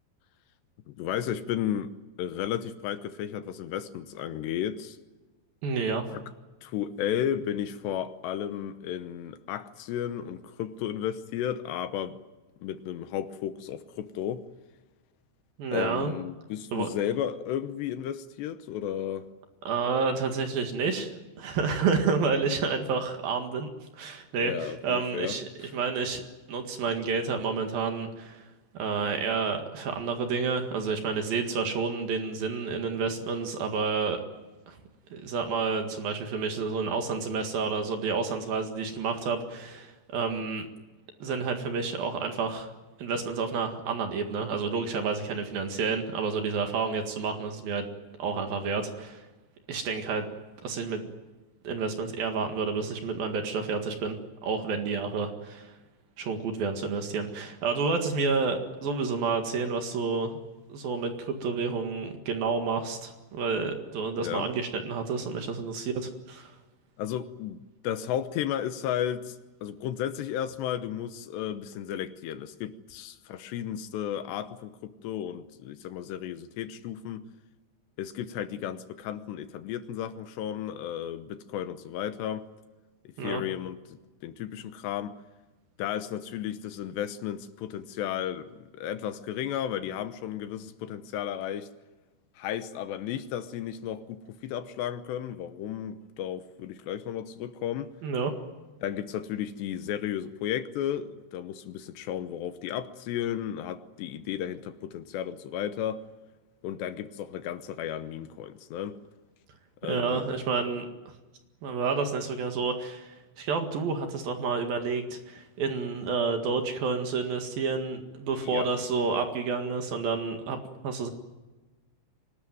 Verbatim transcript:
Du weißt ja, ich bin relativ breit gefächert, was Investments angeht. Ja, Aktuell bin ich vor allem in Aktien und Krypto investiert, aber mit einem Hauptfokus auf Krypto. ja. Ähm, bist du Aber, selber irgendwie investiert oder? äh, tatsächlich nicht, weil ich einfach arm bin. Nee, Ja, okay, ähm, fair. ich, ich meine, ich nutze mein Geld halt momentan äh, eher für andere Dinge. Also ich meine, ich sehe zwar schon den Sinn in Investments, aber ich sag mal, zum Beispiel für mich so ein Auslandssemester oder so die Auslandsreise, die ich gemacht habe, ähm, sind halt für mich auch einfach Investments auf einer anderen Ebene. Also logischerweise keine finanziellen, aber so diese Erfahrung jetzt zu machen, ist mir halt auch einfach wert. Ich denke halt, dass ich mit Investments eher warten würde, bis ich mit meinem Bachelor fertig bin, auch wenn die Jahre schon gut wären zu investieren. Aber du wolltest mir sowieso mal erzählen, was du so mit Kryptowährungen genau machst, weil du das mal Ja. angeschnitten hattest und mich das interessiert. Also das Hauptthema ist halt, also grundsätzlich erstmal, du musst äh, ein bisschen selektieren. Es gibt verschiedenste Arten von Krypto und ich sag mal Seriositätsstufen. Es gibt halt die ganz bekannten, etablierten Sachen schon, äh, Bitcoin und so weiter, Ja, Ethereum und den typischen Kram. Da ist natürlich das Investmentspotenzial etwas geringer, weil die haben schon ein gewisses Potenzial erreicht. Heißt aber nicht, dass sie nicht noch gut Profit abschlagen können. Warum? Darauf würde ich gleich nochmal zurückkommen. ja, Dann gibt es natürlich die seriösen Projekte. Da musst du ein bisschen schauen, worauf die abzielen. Hat die Idee dahinter Potenzial und so weiter. Und dann gibt es noch eine ganze Reihe an Meme-Coins. Ne? ja. Ich Ähm, meine, man war das nicht sogar so. Ich glaube, du hattest doch mal überlegt, in äh, Dogecoin zu investieren, bevor ja. das so abgegangen ist, und dann hab, hast du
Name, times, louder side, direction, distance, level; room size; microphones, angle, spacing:
voice 1, 0.9-5.0 6.1-6.2 6.6-12.2 12.6-14.4 15.7-19.3 24.4-25.4 64.2-64.5 67.0-77.3 78.0-82.4 83.0-85.1 85.8-91.7 92.4-98.0 98.8-106.0 106.6-109.0 109.8-110.2 118.4-118.7, left 10 dB, 75° left, 3.0 m, -33 dB
voice 2, 5.6-6.0 15.6-16.1 16.7-16.9 19.6-21.1 21.4-26.2 26.5-28.4 28.7-34.2 34.7-34.8 35.1-40.7 41.2-42.7 43.0-47.9 48.2-49.2 49.7-50.3 50.6-51.1 51.6-54.2 54.4-55.7 56.2-60.4 60.7-66.5 83.2-83.4 98.0-98.3 109.9-110.9 111.6-121.1, right 4 dB, 60° right, 3.4 m, -30 dB
24.5 x 19.5 x 9.3 m
omnidirectional pair, 5.2 m